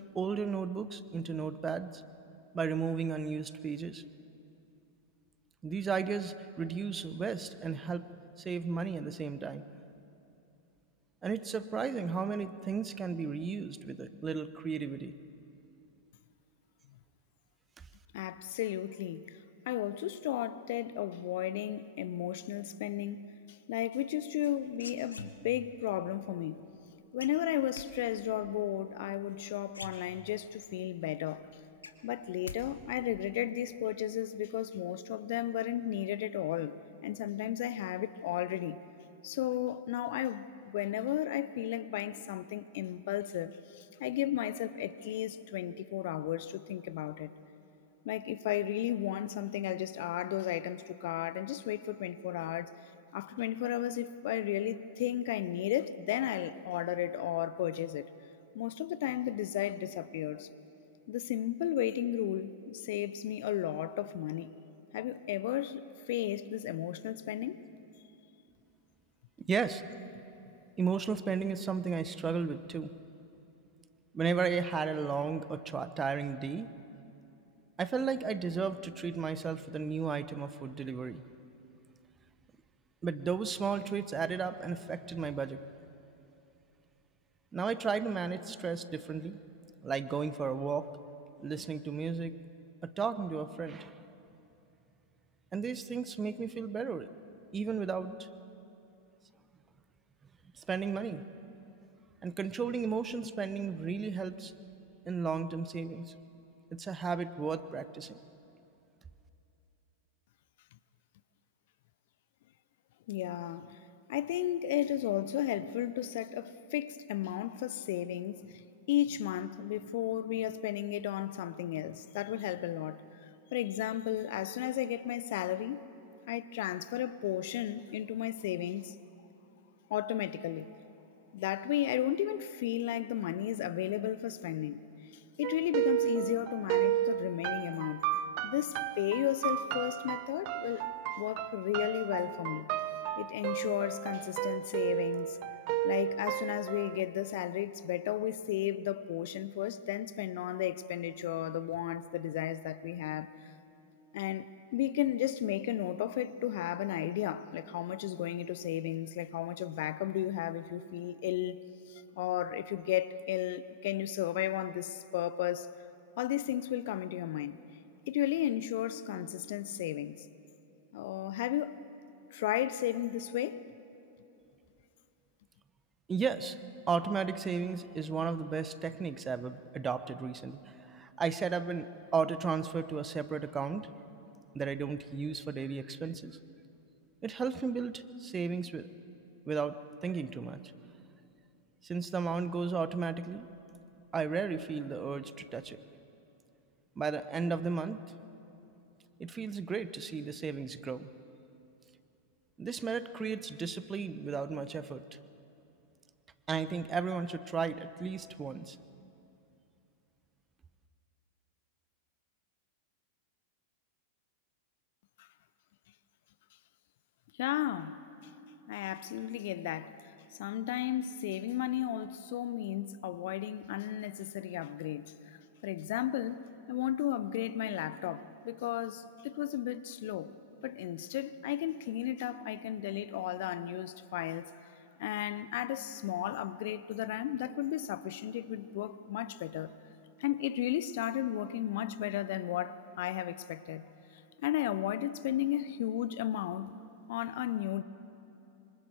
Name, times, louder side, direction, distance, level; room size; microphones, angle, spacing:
voice 1, 0.1-2.0 2.5-4.0 5.6-8.0 8.4-9.6 11.2-15.1 69.4-69.8 70.8-72.9 74.1-76.7 77.8-81.2 83.0-85.6 87.5-89.4 89.8-90.9 91.4-92.3 92.8-94.0 95.5-97.1 97.5-98.3 100.6-101.2 102.2-104.5 105.0-106.1 106.7-108.2 176.1-176.6 176.9-180.6 180.9-183.9 184.5-186.4 187.2-188.9 189.5-190.6 191.8-193.5 194.1-195.8 197.0-198.0 199.2-201.1 202.6-205.0 206.5-208.8, right 5 dB, 20° right, 1.0 m, -34 dB
voice 2, 18.1-19.4 19.7-26.7 27.1-31.5 32.0-38.8 39.2-47.3 48.0-52.7 53.1-58.1 58.5-60.5 61.1-64.5 64.9-67.6 113.1-113.8 114.1-118.6 118.9-125.8 126.3-128.9 129.9-130.7 131.3-134.8 135.4-138.1 138.4-140.8 141.2-142.7 143.2-145.4 145.8-153.3 154.1-161.6 161.9-165.7 166.2-167.6 168.1-170.3 170.9-171.8 172.3-173.6 215.2-215.3 217.4-217.9 218.7-220.1 220.4-226.4 226.7-230.3 230.6-234.7 235.0-239.7 240.2-243.8 244.4-246.7 247.1-247.8, left 13 dB, 60° left, 0.7 m, -34 dB
sound 1, 24.4-25.7 27.2-27.9 29.3-29.4 29.7-30.5 30.9-31.0 31.4-32.6 32.9-33.3, left 4 dB, 80° left, 1.2 m, -45 dB
sound 2, 135.4-147.0, right 13 dB, 50° right, 0.8 m, -33 dB
26.0 x 25.5 x 4.7 m
figure-of-eight pair, 95°, 0 cm